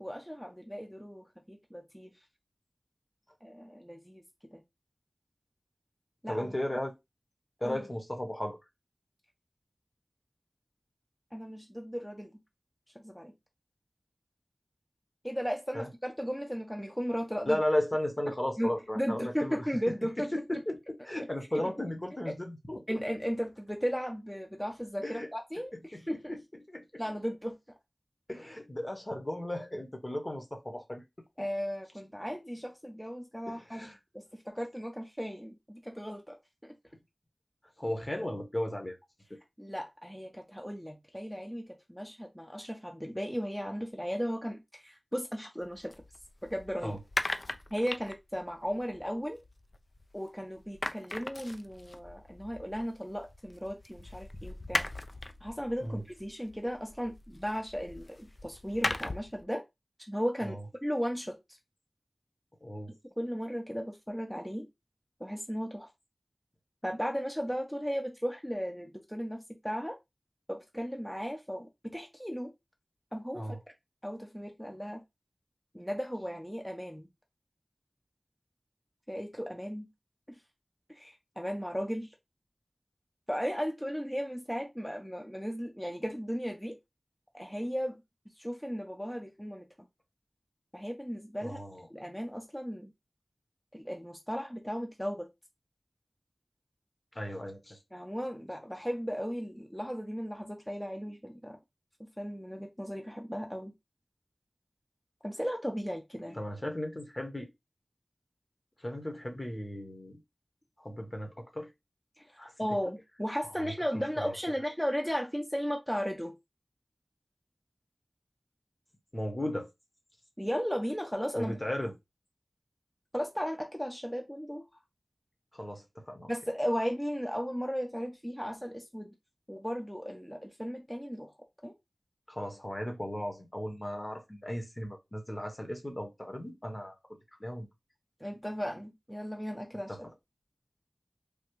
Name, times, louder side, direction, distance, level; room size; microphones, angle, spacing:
voice 1, 0.0-2.1 3.4-4.2 4.5-4.6 6.2-6.6 7.6-7.8 11.3-12.4 12.9-13.3 15.2-17.6 18.3-20.3 21.2-21.6 22.9-26.4 27.0-27.6 31.4-33.9 34.1-36.7 39.6-45.9 46.5-47.0 47.7-49.4 50.1-54.9 55.4-59.6 60.0-61.4 63.2-64.7 65.2-65.9 66.8-70.0 70.5-72.5 73.1-73.6 74.0-75.0 75.7-77.1 79.1-79.9 80.3-80.4 80.9-82.1 83.3-86.8 87.3-88.0 88.4-89.7 90.7-91.6 91.9-92.9 93.7-95.3 97.9-101.6 102.0-103.7 105.2-106.4 112.2-116.3 120.4-121.6 123.1-124.7 126.3-129.1 129.5-131.3 131.6-131.7 138.2-140.1, equal, 5° left, 0.6 m, -36 dB
voice 2, 6.3-6.9 7.6-8.6 15.7-15.9 17.5-19.7 20.0-20.1 20.5-23.0 25.0-25.3 25.7-26.4 26.7-27.0 28.3-31.0 33.5-34.0 37.8-39.0 46.8-47.0 55.8-56.0 60.4-60.6 62.6-62.9 73.3-73.6 91.4-91.9 97.1-97.8 106.4-107.5 108.8-110.2 110.8-111.7 112.4-112.5 114.2-114.3 119.1-119.7 121.4-121.9 125.5-126.3 132.3-136.9 137.4-137.7 139.9-140.0, left 1 dB, 35° left, 0.8 m, -35 dB
sound 1, 45.6-50.3 50.5-59.4, left 2 dB, 50° left, 0.3 m, -39 dB
3.3 x 2.3 x 3.0 m
wide cardioid pair, 45°, 0 cm